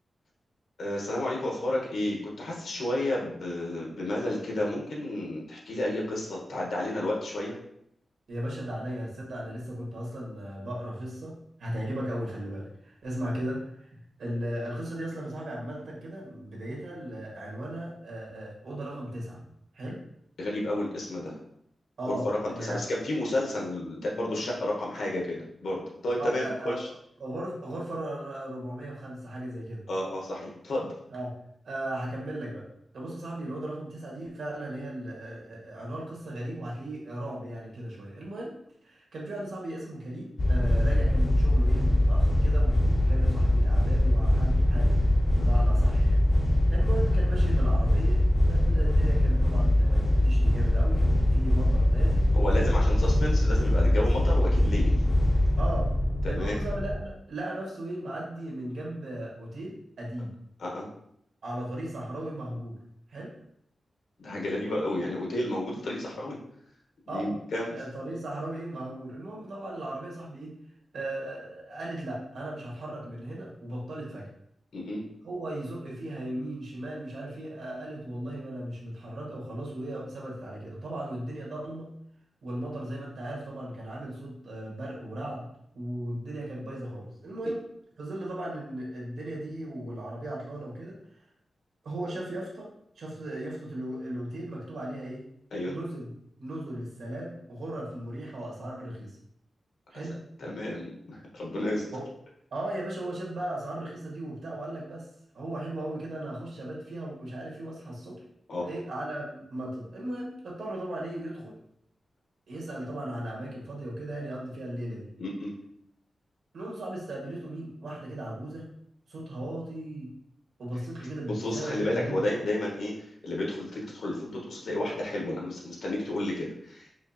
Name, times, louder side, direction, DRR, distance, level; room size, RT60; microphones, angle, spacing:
voice 1, 0.8-7.6 20.4-21.4 22.1-26.9 29.9-30.9 52.3-55.0 56.2-56.6 60.6-60.9 64.2-66.4 67.1-67.8 74.7-75.0 95.5-95.7 100.4-101.9 108.5-108.7 115.2-115.5 121.2-126.9, left 1 dB, 80° left, -2 dB, 1.0 m, -31 dB
voice 2, 8.3-11.3 11.6-19.4 19.7-20.0 22.0-22.8 26.2-26.8 27.2-29.9 31.1-31.3 31.6-32.6 32.9-38.6 38.8-45.0 45.3-46.2 46.7-52.3 55.6-55.9 56.3-60.3 61.4-62.8 63.1-63.3 64.6-64.9 67.1-67.3 67.7-70.5 70.9-74.3 75.2-81.9 82.4-85.5 85.7-87.6 88.0-91.0 91.8-92.7 93.0-95.2 95.7-96.1 96.4-99.2 99.9-100.2 101.9-102.1 102.5-105.1 105.3-108.2 108.6-111.5 112.5-115.1 116.5-118.7 119.1-120.1 120.6-122.2, right 1 dB, 80° right, -4 dB, 1.3 m, -36 dB
sound 1, 40.4-56.9, left 1 dB, 40° left, 0.6 m, -23 dB
4.8 x 2.7 x 2.4 m, 0.73 s
wide cardioid pair, 150°, 0 cm